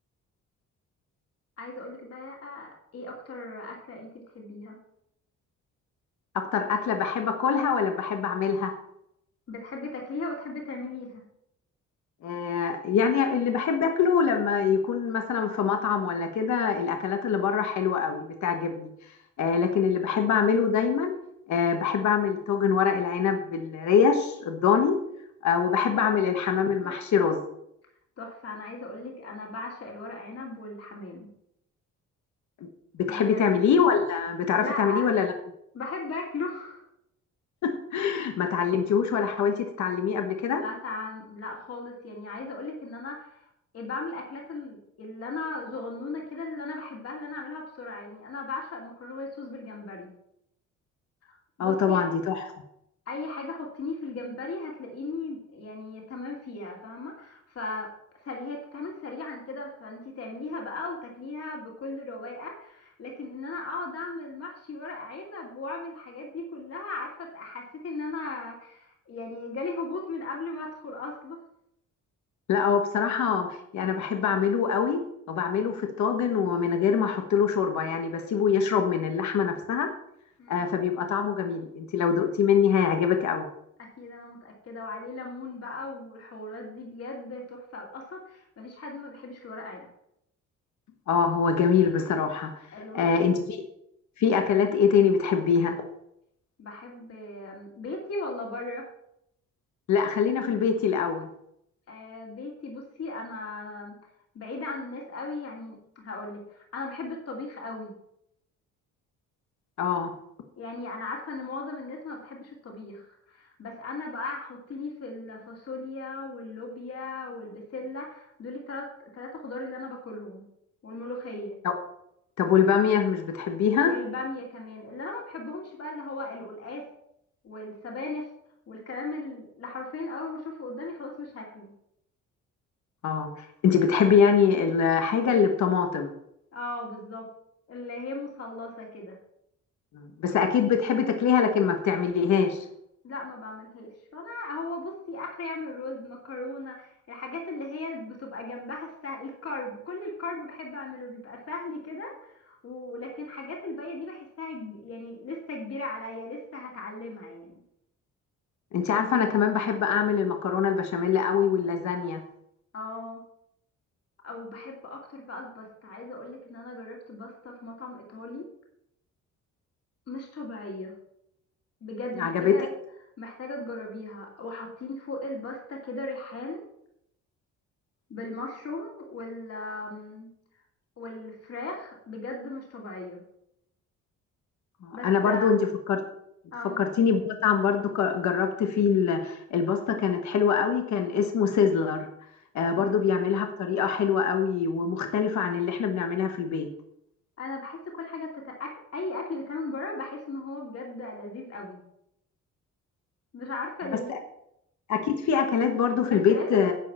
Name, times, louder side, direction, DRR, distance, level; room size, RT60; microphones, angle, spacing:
voice 1, 1.6-4.1 4.3-4.8 9.5-11.2 26.8-27.3 28.2-31.3 33.1-33.6 34.6-35.1 35.7-36.8 40.6-50.1 51.2-52.0 53.1-57.9 58.2-71.4 80.4-80.6 84.0-89.9 92.7-93.1 96.6-98.9 101.9-104.0 104.3-107.9 110.6-120.4 120.8-121.5 123.8-126.9 127.4-128.3 128.7-131.7 136.5-137.3 137.7-139.2 143.0-157.5 162.7-163.2 164.2-168.5 170.1-171.0 171.8-172.7 173.2-176.7 178.1-180.3 181.0-183.2 184.9-185.6 186.5-186.8 192.7-193.0 197.4-201.8 203.3-204.2 206.0-206.6, left 3 dB, 55° left, 0 dB, 2.8 m, -37 dB
voice 2, 6.3-8.7 12.2-18.9 19.4-21.1 21.5-25.0 25.4-27.4 32.6-32.7 32.9-35.3 37.6-40.6 51.6-52.4 72.5-75.0 75.3-79.9 80.5-83.4 91.1-92.5 92.9-93.6 94.2-95.8 99.9-101.3 109.8-110.1 121.6-121.7 122.4-123.9 133.0-136.1 139.9-142.6 158.7-162.2 172.2-172.5 184.8-185.6 185.9-186.0 186.8-192.1 192.5-196.7 204.1-204.2 204.9-206.7, left 7 dB, 70° left, 5 dB, 1.3 m, -24 dB
10.5 x 5.1 x 7.4 m, 0.77 s
cardioid pair, 90°, 30 cm